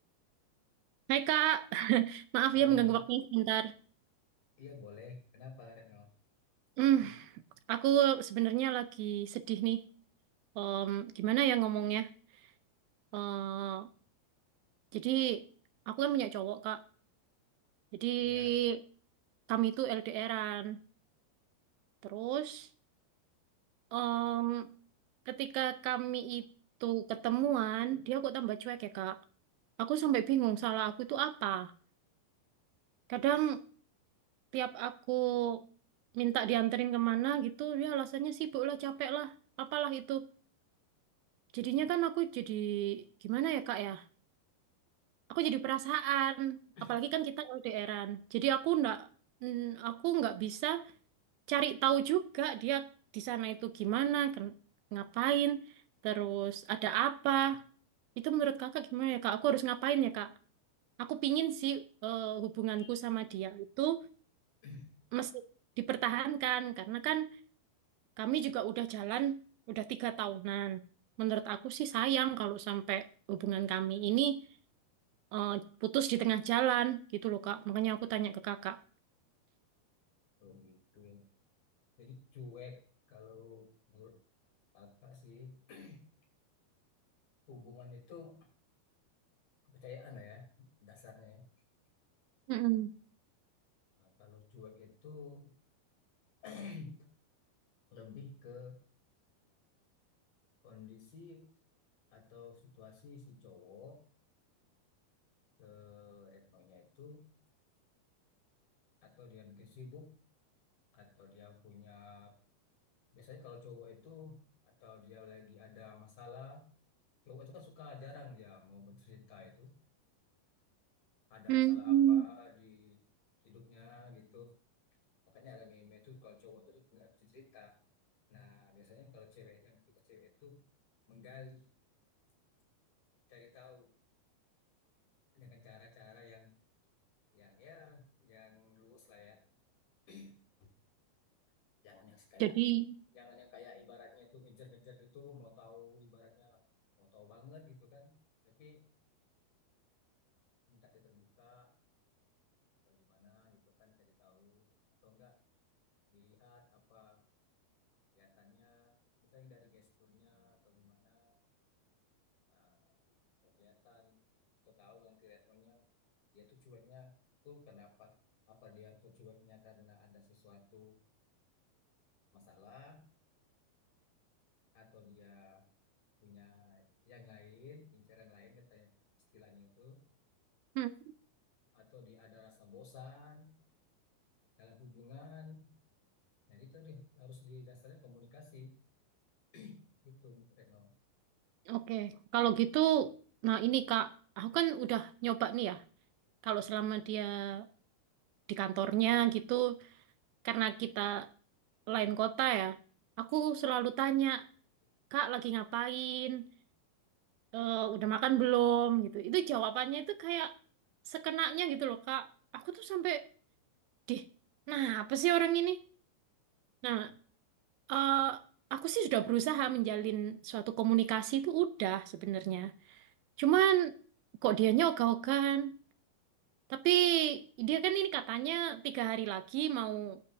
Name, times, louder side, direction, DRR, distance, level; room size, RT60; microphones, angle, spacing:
voice 1, 1.1-3.7 6.8-7.3 7.7-9.8 10.6-12.1 13.1-13.9 14.9-15.4 15.9-16.8 18.0-18.8 19.5-20.8 22.0-22.7 23.9-24.7 25.3-26.5 26.8-29.2 29.8-31.7 33.1-33.6 34.5-35.6 36.1-39.3 39.6-40.3 41.5-44.0 45.3-46.6 46.9-49.1 49.4-50.9 51.5-52.9 53.1-54.5 54.9-55.6 56.0-57.6 58.2-60.3 61.0-64.0 65.1-65.3 65.8-67.3 68.2-69.4 69.7-70.8 71.2-74.4 75.3-78.8 92.5-92.9 121.5-122.3 142.4-142.9 180.8-180.9 191.7-193.1 193.4-195.8 196.4-197.7 198.5-199.8 200.5-201.3 201.9-202.8 203.2-204.4 205.1-206.5 207.5-210.5 211.1-212.3 212.5-213.2 214.1-214.3 214.7-215.8 216.8-217.1 217.9-218.4 218.7-222.7 223.4-223.9 224.4-225.8 226.7-230.2, right 13 dB, 80° right, 12 dB, 2.3 m, -32 dB
voice 2, 2.5-3.0 4.6-6.1 18.2-18.6 33.3-33.5 46.8-47.0 62.8-62.9 64.6-64.9 80.4-81.2 82.0-82.8 83.1-84.2 84.7-86.0 87.5-88.5 89.6-91.4 94.0-95.5 96.4-97.1 97.9-98.8 100.6-101.5 102.1-104.0 105.6-107.3 109.0-110.1 110.9-112.4 113.1-114.4 114.8-116.7 117.3-119.7 121.3-123.0 123.4-124.5 125.3-127.8 128.3-129.8 130.1-130.6 131.1-131.7 133.3-133.9 135.3-136.5 137.3-139.4 140.1-140.3 140.6-140.7 141.8-142.6 143.1-146.6 147.0-148.1 148.6-148.8 150.7-151.7 152.9-154.7 155.0-155.4 156.1-157.2 158.1-158.9 159.2-161.4 162.5-162.9 163.6-164.2 164.7-165.8 166.3-167.1 167.4-168.1 168.5-171.0 172.3-173.0 174.7-175.7 176.2-178.9 179.3-180.0 181.7-183.5 184.6-185.7 186.5-188.8 189.5-189.8 190.0-190.9, left 5 dB, 65° left, 0 dB, 4.9 m, -53 dB
17.5 x 8.6 x 2.6 m, 0.41 s
omnidirectional pair, 4.6 m